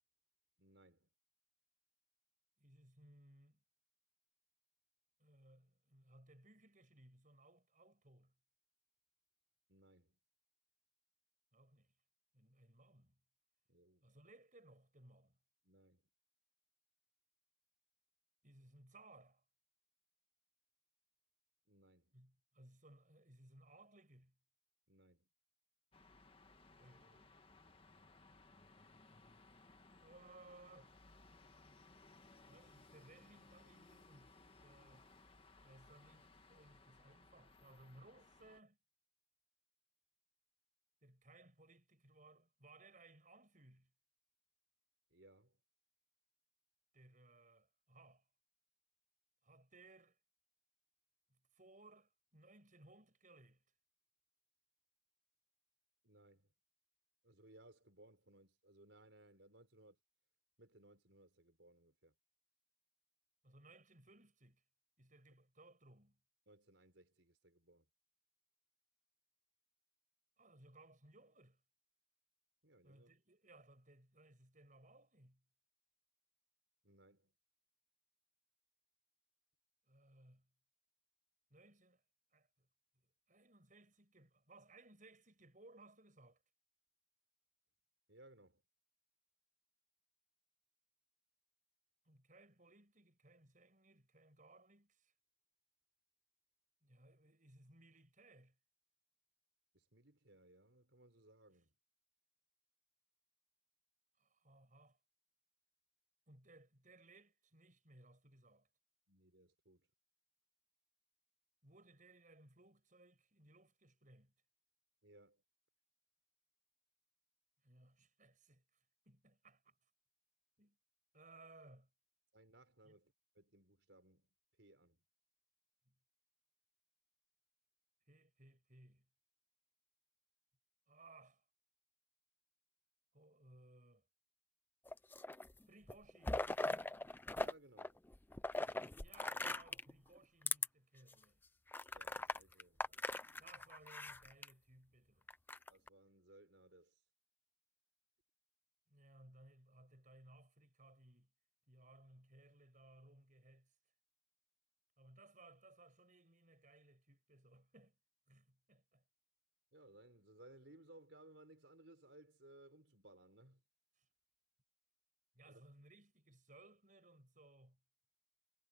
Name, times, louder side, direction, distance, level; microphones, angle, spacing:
voice 1, 0.6-1.1 9.7-10.2 13.7-14.0 15.6-16.0 21.7-22.1 24.9-25.3 45.1-45.6 56.0-56.5 57.2-60.0 60.6-62.1 66.5-67.9 72.6-73.1 76.8-77.3 88.1-88.6 99.7-101.7 109.1-109.8 115.0-115.4 122.3-124.3 124.6-125.0 137.3-138.0 141.9-142.8 145.7-147.0 159.7-163.6 165.5-165.6, right 1 dB, 75° right, 5.1 m, -63 dB
voice 2, 2.6-3.6 5.2-8.3 11.5-11.9 12.3-13.2 14.0-15.4 18.4-19.4 22.1-24.4 26.8-27.3 30.0-31.0 32.5-35.1 35.6-38.8 41.0-43.9 46.9-48.3 49.4-50.2 51.3-53.6 63.4-64.6 65.0-66.2 70.4-71.6 72.8-75.4 79.9-80.5 81.5-82.0 82.3-82.7 83.3-86.4 92.0-95.1 96.8-98.6 101.5-101.6 104.2-105.0 106.3-108.7 111.6-114.3 117.6-119.8 120.6-120.8 121.1-121.9 122.8-123.0 125.9-126.0 128.1-129.1 130.9-131.4 133.1-134.1 135.7-136.5 138.9-141.4 142.9-143.0 143.4-145.3 148.9-151.3 151.7-153.7 155.0-158.0 158.3-159.0 164.0-164.1 165.3-167.8, right 2 dB, 45° right, 7.3 m, -63 dB
sound 1, 25.9-38.6, left 3 dB, 30° left, 1.9 m, -64 dB
sound 2, 134.9-135.5 135.9-137.5 137.8-139.9 140.4-140.7 141.1-141.2 141.7-144.5 145.3-145.9, left 2 dB, 10° left, 0.6 m, -41 dB
head